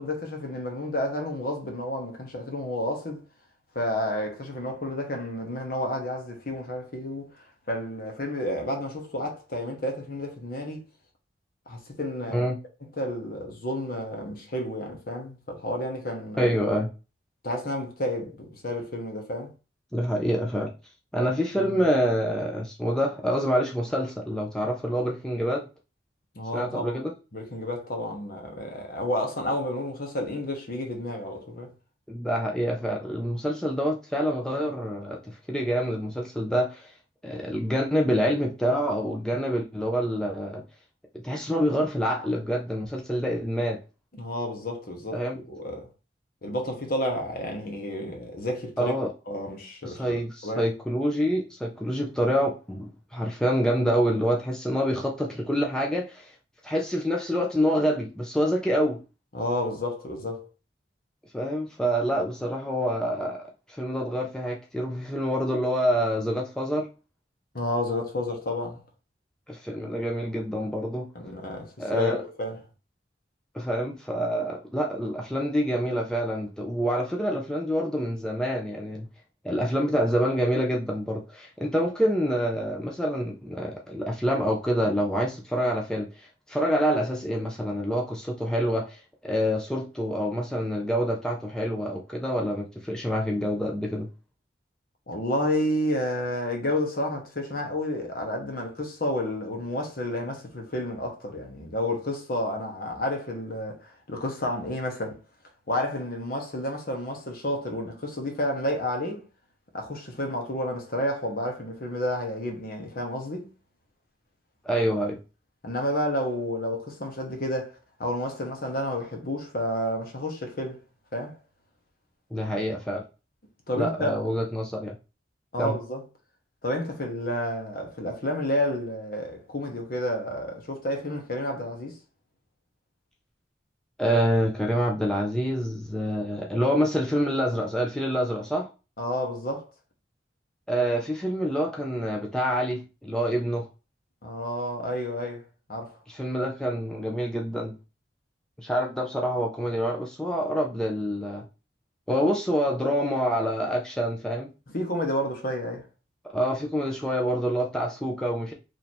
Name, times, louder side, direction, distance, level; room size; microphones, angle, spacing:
voice 1, 0.0-3.2 3.7-7.3 7.7-10.8 11.7-12.5 13.0-16.5 17.4-19.5 21.2-21.9 26.3-27.0 27.3-31.7 44.1-45.9 46.4-48.9 49.3-50.7 59.3-60.5 67.5-68.8 71.1-72.6 95.1-105.2 105.7-109.2 109.7-113.5 115.6-120.8 121.1-121.4 123.7-124.1 125.5-126.0 126.6-132.0 139.0-139.7 144.2-145.4 145.7-146.0 154.7-155.8, left 1 dB, 50° left, 1.1 m, -30 dB
voice 2, 16.4-16.9 19.9-20.7 21.1-25.6 26.5-27.1 32.1-36.9 37.2-40.6 41.2-43.8 45.1-45.4 48.8-49.1 49.8-56.3 56.6-59.0 61.3-66.9 69.5-71.1 71.8-72.2 73.5-79.1 79.4-94.1 114.6-115.2 122.3-123.0 123.8-125.0 125.6-125.8 134.0-138.7 140.7-143.7 146.1-147.7 148.6-151.4 152.1-154.5 156.3-158.5, equal, 5° left, 0.5 m, -27 dB
3.2 x 2.8 x 4.2 m
head